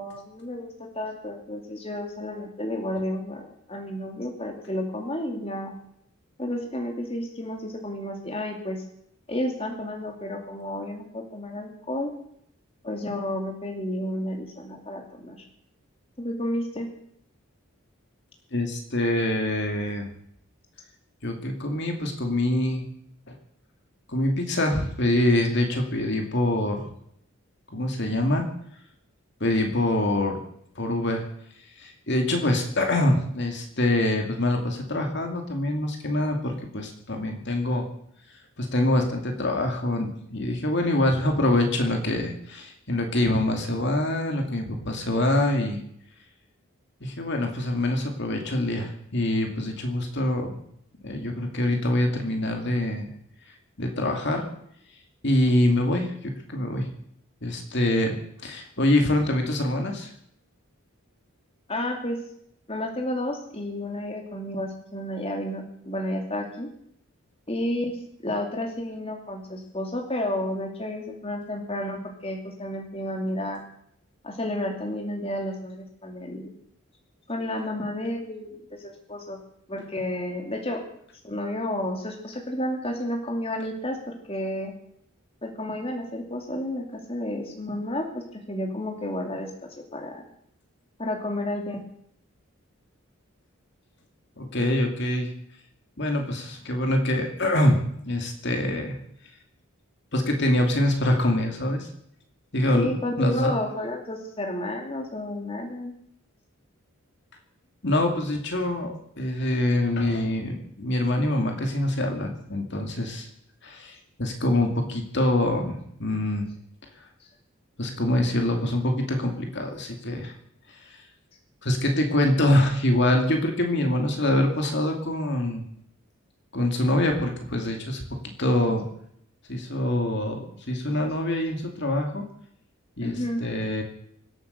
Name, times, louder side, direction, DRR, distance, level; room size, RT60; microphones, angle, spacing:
voice 1, 0.0-5.7 6.4-8.8 9.3-12.1 12.8-15.4 16.2-16.9 61.7-62.2 62.7-66.7 67.5-68.0 68.2-73.6 74.2-76.5 77.3-79.4 79.7-80.8 81.2-84.7 85.4-89.5 89.9-90.3 91.0-91.8 102.7-105.9 133.0-133.4, left 1 dB, 25° left, 2 dB, 2.5 m, -31 dB
voice 2, 18.5-20.1 21.2-22.8 24.1-26.9 27.7-28.5 29.4-30.4 30.8-31.2 31.8-37.9 38.6-45.8 47.0-50.6 51.0-53.1 53.8-54.5 55.2-56.9 57.4-60.1 94.4-95.3 96.0-99.0 100.1-101.9 102.5-103.5 107.8-113.3 113.6-116.5 117.8-120.3 120.7-121.0 121.6-125.6 126.5-128.0 128.4-128.8 129.5-132.3 133.0-133.8, left 1 dB, 55° left, 3 dB, 2.4 m, -25 dB
24.5 x 8.3 x 6.8 m, 0.70 s
head